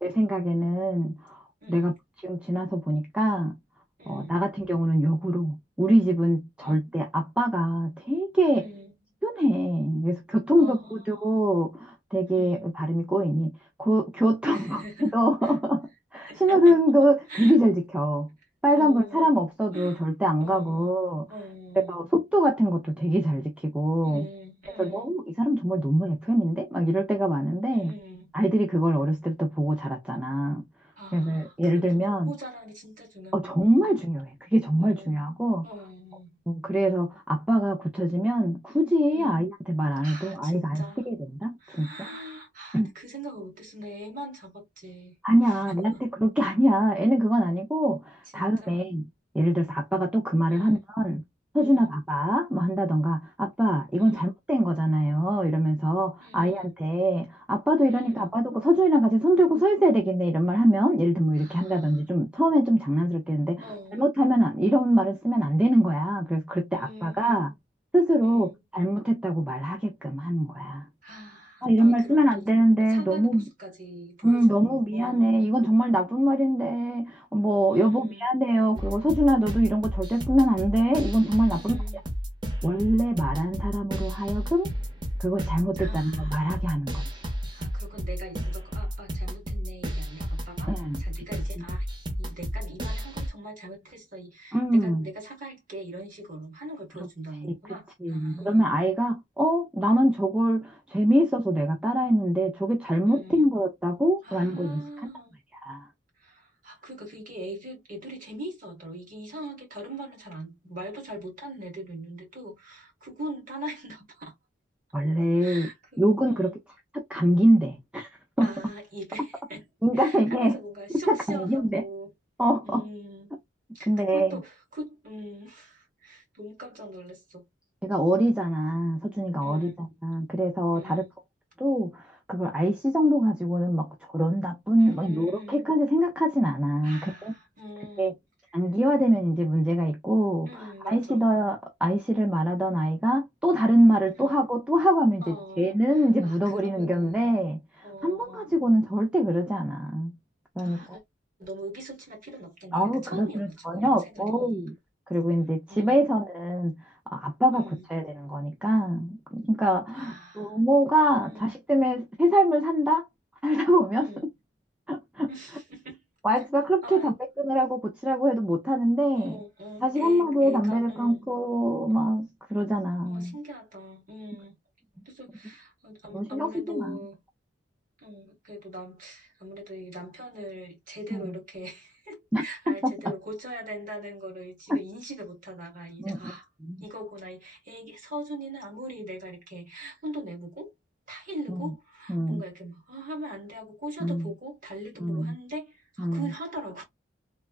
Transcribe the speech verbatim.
내 생각에는 음. 내가 지금 지나서 보니까 어 나 음. 같은 경우는 역으로 우리 집은 절대 아빠가 되게 음. 순해. 그래서 어. 교통법부도 되게 음. 어 발음이 꼬이니 고 교통법규도 신호등도 되게 잘 지켜. 빨간불 어. 사람 없어도 절대 안 어. 가고 어. 그래서 속도 같은 것도 되게 잘 지키고 음. 그래서 음. '너무 이 사람 정말 너무 에프엠인데?' 막 이럴 때가 많은데 음. 아이들이 그걸 어렸을 때부터 보고 자랐잖아. 그래서 아 예를 그렇죠. 들면 보고 자라는 게 진짜 어 중요한 것 같아. 정말 중요해. 그게 정말 어. 중요하고 어. 어 그래서 아빠가 고쳐지면 굳이 음. 아이한테 말 안 해도 아 아이가 안 진짜. 쓰게 된다 진짜. 아 나 음. 그 생각을 못 했어. 나 애만 잡았지. 아니야. 애한테 그럴 게 아니야. 애는 그건 아니고 진짜? 다음에 예를 들어서 아빠가 또 그 말을 하면 음. "혜준아 음. 봐봐." 뭐 한다든가 "아빠 이건 음. 잘못된 거잖아요." 이러면서 음. 아이한테 "아빠도 이러니까 음. 아빠도 그 서준이랑 같이 손 들고 서 있어야 되겠네." 이런 말 하면 예를 들면 뭐 이렇게 한다든지 좀 처음엔 좀 장난스럽게 했는데 어. "잘못하면 안 이런 말을 쓰면 안 되는 거야." 그래서 그럴 때 음. 아빠가 스스로 음. 잘못했다고 말하게끔 하는 거야. 아 "아 이런 아빠가 말 쓰면 그런 또 안 되는데 상반 너무 모습까지 음 너무 보여주는 미안해. 어. 이건 정말 나쁜 말인데 뭐 여보 음. 미안해요. 그리고 서준아 너도 이런 거 절대 쓰면 안 돼. 이건 정말 나쁜 말이야." 음. 원래 말한 사람으로 하여금 그걸 잘못됐다는 걸 아. 말하게 하는 거지. 아 그건 내가 이제 무조건 "아 아빠 잘못했네." 이게 아니라 아빠가 응. 자 네가 이제 "아 이 내가 이 말 한 건 정말 잘못했어. 이 내가 음. 내가 사과할게." 이런 식으로 하는 걸 보여준다는 그렇지, 거구나. 그치. 그러면 아. 아이가 '어 나는 저걸 재미있어서 내가 따라했는데 저게 잘못된 음. 거였다고?' 라는 걸 인식한단 아. 말이야. 아 그러니까 그게 애들 애들이 재미있어 하더라고. 이게 이상하게 다른 말은 잘 안 말도 잘 못하는 애들도 있는데도 그건 따라했나 봐. 원래 그 욕은 어. 그렇게 착착 감긴대. 아 입에 하면서 인간에게 뭔가 속 착착 감긴대. 시원하고. 어. 음. 근데 그것도 그 음 너무 깜짝 놀랐어. 걔가 어리잖아. 서준이가 음. 어리잖아. 그래서 다른 음. 부모도 그걸 알씨 정도 가지고는 막 '저런 나쁜' 막 음. 요렇게까지 생각하진 않아. 근데 음. 그게 장기화되면 인제 문제가 있고 음 맞아. 알씨더 알씨를 말하던 아이가 또 다른 말을 또 음. 하고 또 하고 하면 이제 어. 쟤는 인제 아 묻어버리는 그러면은 건데 한 번 어. 가지고는 절대 그러지 않아. 아 그러니까 너 너무 의기소침할 필요는 없겠네. 약간 아우 그럴 처음이어 필요 가지고 전혀 없고 영세들이. 그리고 인제 음. 집에서는 아 아빠가 음. 고쳐야 되는 거니까 그러니까 아. 부모가 음. 자식 때문에 새 삶을 산다? 살다 보면 음. 와이프가 그렇게 아. 담배 끊으라고 고치라고 해도 못 하는데 어 어 자식 애 한마디에 애가 담배를 어. 끊고 막 와 그러잖아. 신기하다. 음. 그래서 어 너무 아무 신경 쓰지 마. 아무래도 음 그래도 남 아무래도 이 남편을 제대로 음. 이렇게 아 제대로 고쳐야 된다는 거를 지금 인식을 못 하다가 이제 '아 음음음. 이거구나. 이 애기 서준이는 아무리 내가 이렇게 혼도 내보고 음. 타일르고 뭔가 음. 이렇게 막 '아 하면 안 돼.' 하고 꼬셔도 음. 보고 달래도 보고 음. 하는데 아 그걸 음. 하더라고.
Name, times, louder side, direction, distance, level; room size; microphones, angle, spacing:
voice 1, 0.0-1.4 1.7-1.9 2.2-3.6 4.1-8.7 9.2-13.5 13.8-18.3 18.6-21.3 21.8-24.2 24.8-27.9 28.3-30.6 31.1-32.3 33.3-35.6 36.5-42.1 42.7-42.9 45.2-49.1 49.3-51.2 51.5-67.5 67.9-70.9 71.6-73.4 74.2-81.8 82.6-84.7 85.2-87.2 90.7-91.0 94.5-95.0 98.0-104.8 105.6-105.9 114.9-115.7 116.0-116.5 116.9-118.1 118.4-118.5 119.8-120.6 121.1-121.8 122.4-122.8 123.9-124.4 127.8-131.0 131.6-137.3 138.0-138.1 138.5-150.2 150.6-151.0 152.7-154.7 155.1-163.1 163.4-164.1 164.9-165.3 166.2-169.4 169.8-173.3 176.1-177.0 181.1-181.2 182.3-182.4 182.8-182.9 186.0-186.3 186.7-186.8 191.5-191.6 192.1-192.4 194.0-194.3 195.0-195.3 196.0-196.3, right 1 dB, 5° right, 0.3 m, -24 dB
voice 2, 1.6-1.9 4.0-4.4 6.6-6.9 8.5-8.9 10.6-11.3 12.3-12.6 14.5-15.1 15.4-15.5 16.2-16.8 17.3-17.5 18.7-19.3 19.7-20.0 20.4-20.9 21.3-22.0 24.0-25.1 27.7-28.3 31.0-33.4 33.7-33.9 34.8-35.2 35.6-36.4 39.1-39.4 40.0-41.0 41.6-45.2 45.4-46.0 48.3-48.8 50.5-50.8 51.6-51.9 53.9-54.3 56.2-56.6 57.9-58.3 61.4-62.1 63.6-64.1 66.7-67.4 68.2-68.5 71.0-72.4 72.9-75.4 77.7-78.3 81.5-82.0 85.7-86.6 87.5-91.9 92.2-98.7 103.1-103.4 104.2-105.4 106.2-114.4 115.4-116.6 118.4-119.6 119.9-122.1 122.6-123.3 123.7-127.5 129.4-129.8 130.7-131.1 134.8-135.6 136.8-138.1 140.5-141.3 144.1-144.3 145.2-147.3 147.8-148.5 150.6-151.0 151.4-154.7 155.7-156.0 157.5-157.8 159.9-160.6 161.2-161.4 164.0-164.2 165.3-166.0 166.8-167.2 169.2-171.2 173.0-174.6 175.0-177.2 178.0-186.5 186.8-190.7 191.1-196.8, right 1 dB, 45° right, 1.4 m, -41 dB
sound 1, 78.8-93.3, equal, 25° right, 0.7 m, -32 dB
3.2 x 2.1 x 2.3 m
head